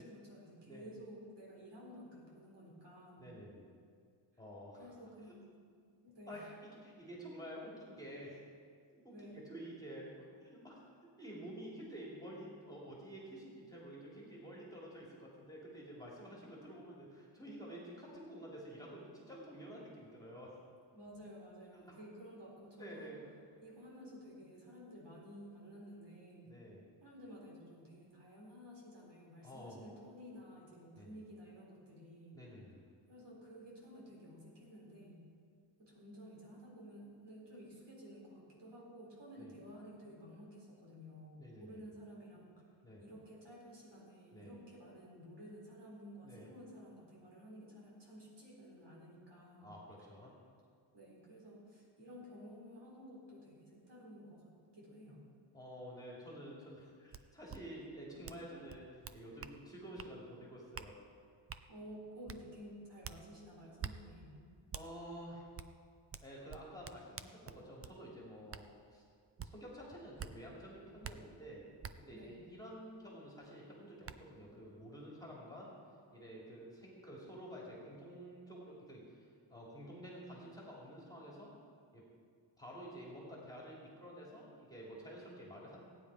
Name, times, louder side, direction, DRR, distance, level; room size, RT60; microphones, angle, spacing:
voice 1, 0.0-3.3 4.8-5.5 6.0-6.5 9.1-9.5 20.9-23.1 23.6-26.5 27.0-32.4 33.1-35.2 35.8-42.6 43.0-49.7 50.9-55.2 61.7-64.4 72.1-72.4, equal, 55° right, -3 dB, 4.0 m, -53 dB
voice 2, 3.2-3.6 4.4-4.9 6.3-8.4 8.9-20.6 21.7-22.0 22.8-23.2 26.5-26.8 29.4-29.8 31.0-31.2 32.3-32.8 39.4-39.5 41.4-41.8 42.8-43.0 44.3-44.5 46.2-46.5 49.6-50.3 55.5-60.9 64.7-65.5 66.2-69.0 69.4-71.6 72.0-75.7 76.1-81.5 81.9-82.0 82.6-85.8, equal, 10° left, -5 dB, 3.0 m, -50 dB
sound 1, 57.1-57.2 57.5-57.6 58.2-58.4 58.7-59.6 60.0-60.1 60.7-60.9 61.5-61.6 62.3-62.4 63.0-63.2 63.8-63.9 64.7-64.9 65.6-65.7 66.1-68.0 68.5-68.6 69.4-69.5 70.2-70.3 71.0-71.1 71.8-71.9 73.4-73.5 74.0-74.2, right 7 dB, 30° right, 0.4 m, -46 dB
17.0 x 9.7 x 4.9 m, 2.1 s
wide cardioid pair, 130°, 49 cm